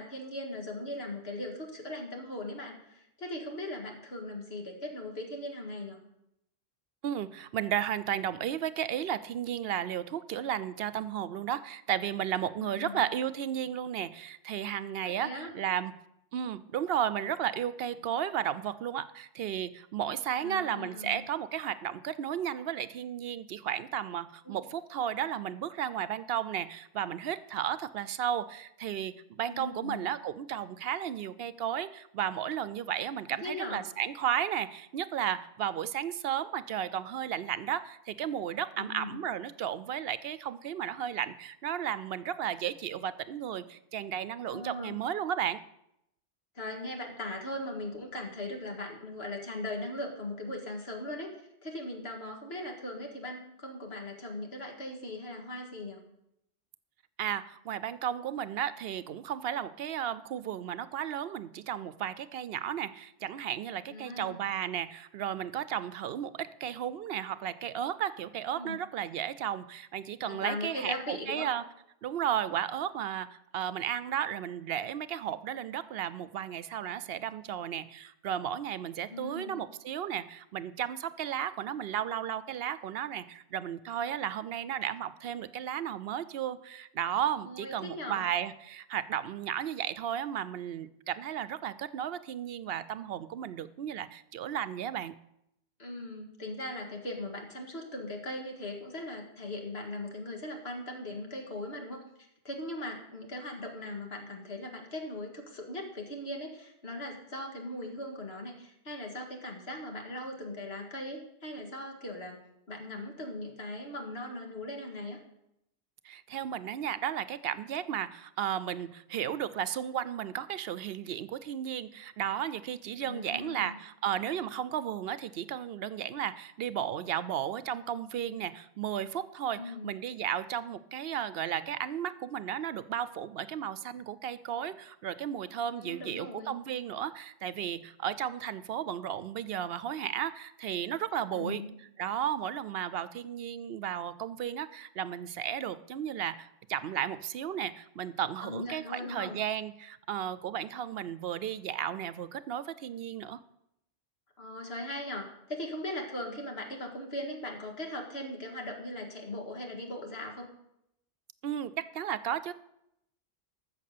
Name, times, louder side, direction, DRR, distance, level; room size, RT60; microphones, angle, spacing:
voice 1, 0.0-6.0 12.6-13.0 15.0-15.5 20.4-21.2 24.5-24.6 29.5-30.1 33.4-33.8 38.8-39.2 44.5-45.0 46.6-51.3 51.6-56.0 63.9-64.4 68.5-68.8 70.2-71.5 79.1-79.6 87.4-88.2 95.8-102.0 102.4-115.2 123.0-123.8 129.6-129.9 135.8-136.5 141.3-141.7 148.4-149.4 154.4-160.5, left 1 dB, 75° left, 2 dB, 2.2 m, -39 dB
voice 2, 7.0-15.9 16.3-45.6 57.2-71.6 72.0-95.2 116.0-141.6 142.0-153.4 161.4-162.5, right 10 dB, 70° right, 15 dB, 0.8 m, -34 dB
14.0 x 6.6 x 6.7 m, 0.81 s
omnidirectional pair, 1.1 m